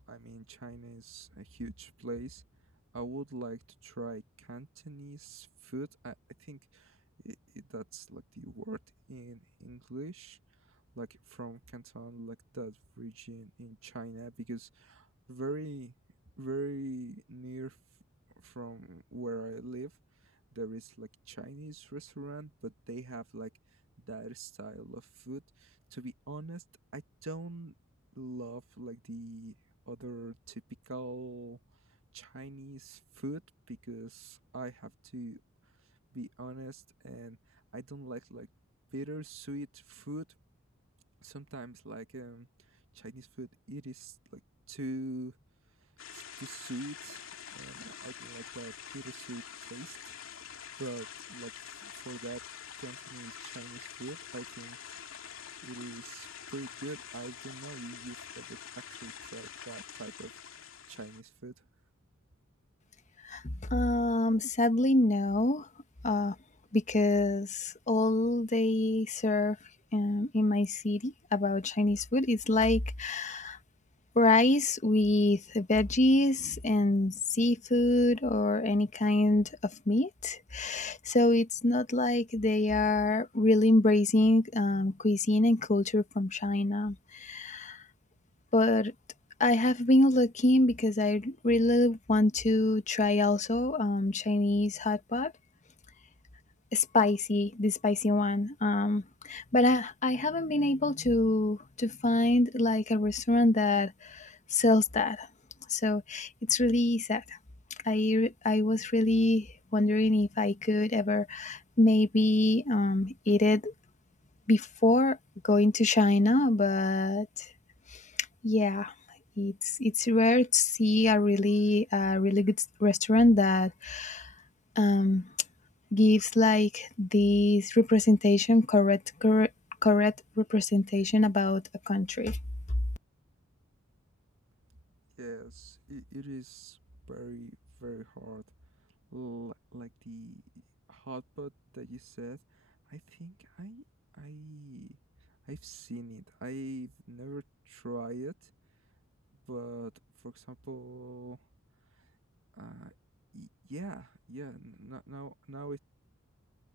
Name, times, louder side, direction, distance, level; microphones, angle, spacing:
voice 1, 0.0-2.4 2.9-6.1 6.4-7.0 7.2-8.8 9.1-10.4 11.0-15.9 16.4-17.8 18.4-19.9 20.3-23.5 24.0-26.6 26.9-27.7 28.2-29.6 29.9-31.6 32.1-33.4 33.7-35.4 36.1-38.5 38.9-40.3 41.2-42.5 42.9-44.4 44.7-45.3 46.1-50.1 50.8-51.5 51.8-52.4 52.8-55.0 55.6-58.6 58.9-60.3 60.9-61.5 135.2-136.8 137.1-138.4 139.1-140.4 140.9-143.8 144.2-145.0 145.5-148.5 149.5-149.9 150.2-151.4 152.6-152.9 153.3-155.8, right 2 dB, 80° right, 1.9 m, -43 dB
sound 1, 46.0-61.2, left 8 dB, 80° left, 2.5 m, -47 dB
voice 2, 63.2-65.7 66.0-66.3 66.7-69.6 69.9-73.6 74.1-87.8 88.5-88.9 89.4-95.3 96.7-105.3 105.7-107.4 107.8-109.5 109.7-113.7 114.5-115.2 115.4-117.5 117.9-118.0 118.4-118.9 119.4-124.3 124.8-125.3 125.9-129.5 129.8-132.4, left 2 dB, 35° left, 1.1 m, -26 dB
head